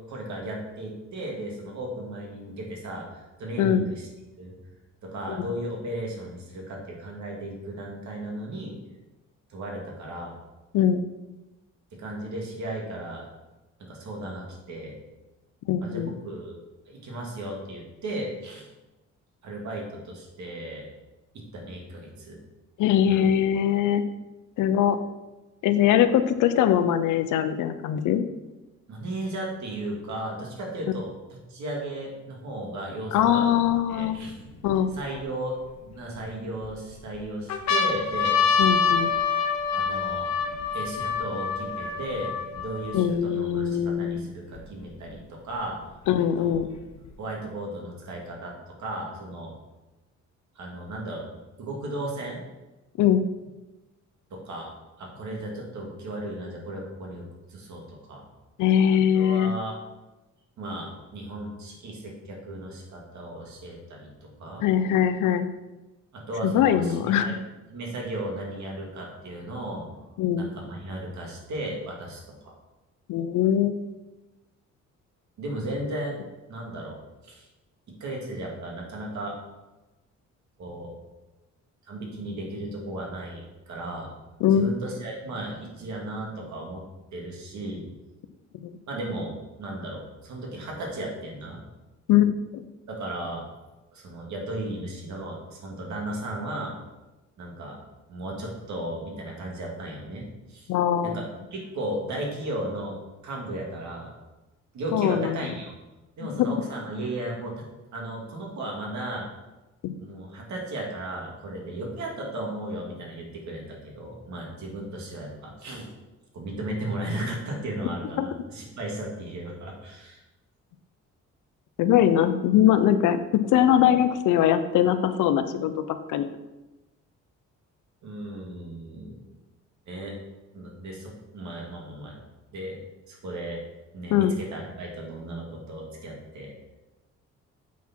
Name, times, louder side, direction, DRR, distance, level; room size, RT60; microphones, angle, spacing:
voice 1, 0.0-4.1 4.4-4.5 5.0-8.7 9.5-10.3 11.9-13.3 13.8-15.0 15.8-16.6 16.9-18.7 19.4-20.8 21.3-22.4 23.0-23.3 28.9-31.1 31.5-33.6 33.9-34.5 34.9-38.4 39.7-40.3 40.7-42.3 42.5-45.8 46.2-46.5 47.2-49.5 50.6-52.4 54.3-54.7 55.0-58.2 59.1-59.8 60.6-64.6 66.1-67.4 67.7-72.5 75.4-76.2 76.5-77.0 77.2-77.5 77.9-79.4 80.6-80.9 81.9-84.1 84.5-86.8 87.1-87.8 88.9-91.6 92.9-93.4 93.9-96.7 97.4-97.8 98.1-100.2 100.5-100.7 101.0-103.0 103.2-104.1 104.7-105.7 106.2-107.6 107.9-109.2 110.0-115.9 116.3-120.2 128.0-129.2 129.9-130.1 130.5-132.2 132.5-132.8 133.1-133.6 133.9-136.5, right 1 dB, 70° right, -1 dB, 2.4 m, -35 dB
voice 2, 15.7-16.1 22.8-24.0 24.6-25.0 25.6-28.2 33.1-34.2 34.6-34.9 38.6-39.1 42.9-44.2 46.1-46.7 53.0-53.3 58.6-59.5 64.6-65.5 66.4-67.4 70.2-70.5 73.1-73.7 84.4-84.7 88.6-88.7 92.1-92.6 100.7-101.2 104.9-105.5 109.8-109.9 118.2-118.3 121.8-126.3 134.1-134.4, left 10 dB, 80° left, 11 dB, 0.6 m, -22 dB
sound 1, 33.2-33.3 33.9-35.2 35.9-36.7 37.1-37.2 37.5-43.1 43.8-43.9 44.1-45.1 46.1-47.1, left 5 dB, 65° left, 1.1 m, -26 dB
7.3 x 5.9 x 4.4 m, 1.1 s
cardioid pair, 90°, 30 cm